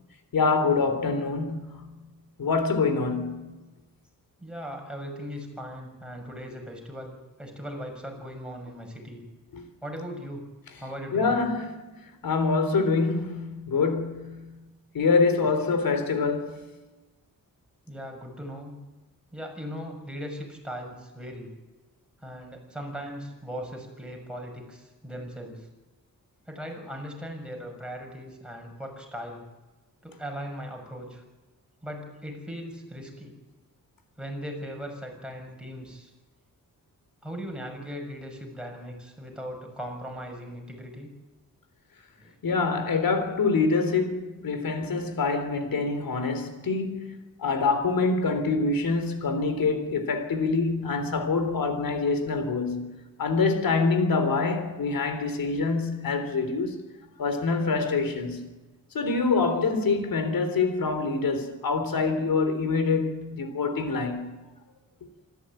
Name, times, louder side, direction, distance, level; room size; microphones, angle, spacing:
voice 1, 0.3-2.1 2.4-3.6 9.5-9.6 11.1-11.9 12.2-14.7 14.9-16.6 42.4-56.8 57.2-58.5 58.9-64.3, left 4 dB, 80° left, 3.7 m, -25 dB
voice 2, 4.4-9.2 9.8-10.5 10.8-11.4 15.4-15.5 17.9-18.8 19.3-21.5 22.2-25.7 26.5-29.4 30.0-31.2 31.8-33.4 34.2-36.1 37.2-41.1 42.2-42.4, equal, 5° right, 6.6 m, -38 dB
26.0 x 14.0 x 9.2 m
wide cardioid pair, 140°, 34 cm